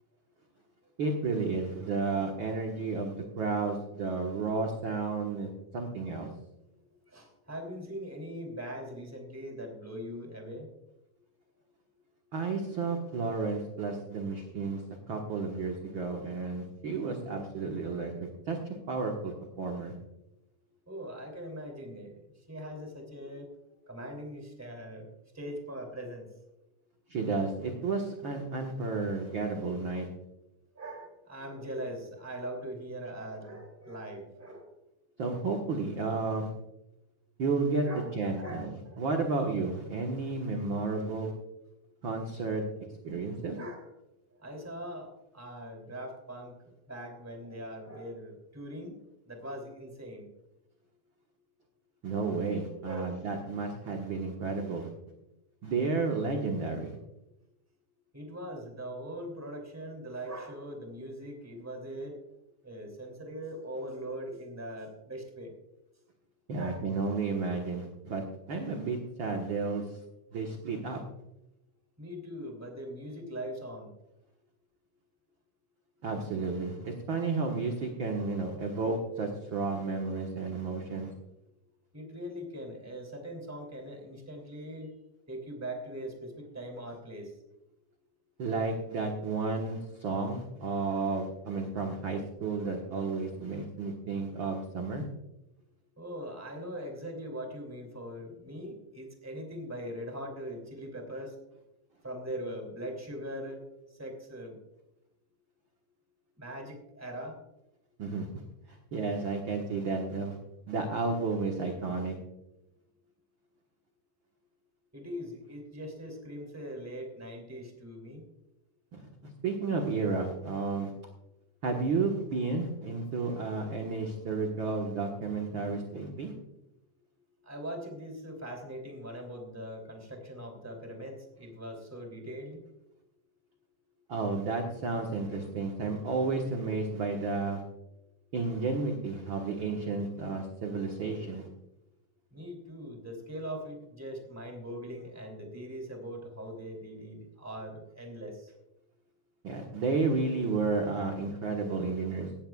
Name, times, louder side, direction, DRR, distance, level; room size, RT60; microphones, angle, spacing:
voice 1, 1.0-6.3 12.3-18.6 18.9-19.9 27.1-30.1 35.2-36.5 37.4-37.9 38.1-41.3 42.0-42.6 43.0-43.6 52.0-54.9 55.6-56.9 66.5-70.0 70.3-71.0 76.0-81.1 88.4-95.1 108.0-108.3 108.7-110.4 110.7-112.2 118.9-119.1 119.4-120.9 121.6-126.3 134.1-137.6 138.3-141.5 149.4-152.3, right 4 dB, 50° right, 2 dB, 1.6 m, -32 dB
voice 2, 7.1-10.7 20.9-22.1 22.5-23.5 23.9-25.1 25.3-26.3 30.8-34.7 37.8-39.0 43.6-43.9 44.4-46.5 46.9-48.9 49.2-50.3 52.8-53.2 58.1-62.2 62.6-65.5 66.5-66.9 72.0-73.9 81.9-84.9 85.3-87.3 96.0-101.3 102.0-103.6 104.0-104.6 106.4-107.4 114.9-118.2 127.4-132.6 142.3-148.5, equal, 5° right, 3 dB, 2.4 m, -41 dB
17.5 x 14.5 x 2.4 m, 0.90 s
omnidirectional pair, 3.8 m